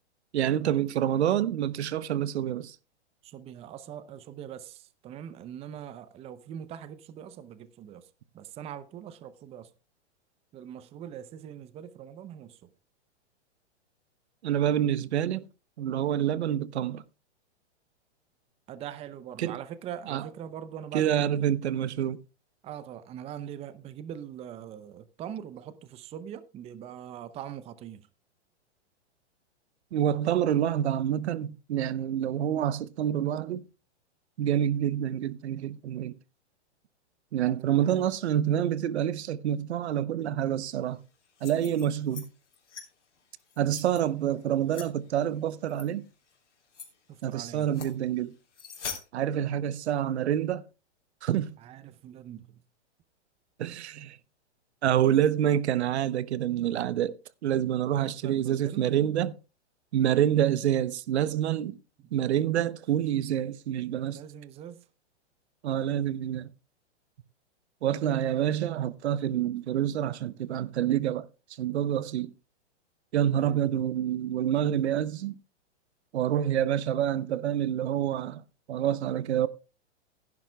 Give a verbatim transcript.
يعني انت في رمضان ما بتشربش الا صوبيا بس؟ صوبيا قصب، صوبيا بس تمام. انما لو في متاح اجيب صوبيا قصب بجيب صوبيا قصب، بس انا على طول اشرب صوبيا قصب. المشروب الاساسي بالنسبه لي في رمضان هو الصوبيا. انا بقى بالنسبه لي اللي هو اللبن بالتمر. آه، ده حلو برضه على كده فكره، على آه. فكره برضه انا بعمل كده عارف ايه. انت المشروب. اه طبعا انا بعمل ايه بقى، بجيب ال- التمر وبحطه في الصوبيا بيبقى طعمه خطير. هو التمر لوحده عامة، يعني لو هو عصير تمر لوحده جامد جدا جدا جدا جدا. يعني في رمضان أصلا أنت دايما بتبقى نفسك مفتوحة على كل حاجة الصراحة، على أي مشروب. هتستغرب في رمضان أنا كنت عارف بفطر عليه. افطر عليه. هتستغرب جدا جدا. عارف الحاجة الساعة مرندة؟ عارف بلند. أو لازما كان عادة كده من العادات، لازما أروح أشتري تفطر إزازة بلند. مرندة. مرندة إزاز لازما. مرندة تكون إزاز مش لازم بلاستيك. ازاز. اه لازم إزاز. واطلع يا باشا احطها في الفريزر عشان تبقى متلجة بقى عشان ده رصيد. يا نهار ابيض وال- والمغرب يأذن. واروح يا باشا بقى انت فاهم اللي هو خلاص على كده.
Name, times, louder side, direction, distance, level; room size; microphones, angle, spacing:
voice 1, 0.3-2.8 14.4-15.5 15.8-17.0 19.4-19.6 20.1-20.2 20.9-22.2 29.9-33.6 34.4-36.1 37.3-41.0 41.4-42.2 43.6-46.0 47.2-48.3 49.1-50.7 51.2-51.6 53.6-54.2 54.8-57.2 57.4-59.4 59.9-61.8 62.1-64.2 65.6-66.5 67.8-71.3 71.6-72.3 73.1-75.3 76.1-78.4 78.7-79.5, right 10 dB, 70° right, 0.8 m, -27 dB
voice 2, 3.2-8.1 8.3-9.7 10.5-12.7 18.7-21.3 22.6-28.1 37.5-38.1 47.1-47.7 51.6-52.6 58.2-58.9 64.1-64.8 73.4-73.8, right 10 dB, 15° right, 0.6 m, -42 dB
sound 1, 41.2-42.3 42.5-42.8 43.4-44.0 44.7-44.9 45.7-45.9 46.3-46.4 46.7-46.9 47.6-47.9 48.5-49.0, left 6 dB, 90° left, 3.4 m, -41 dB
16.0 x 11.0 x 2.2 m
hypercardioid pair, 130°, 35 cm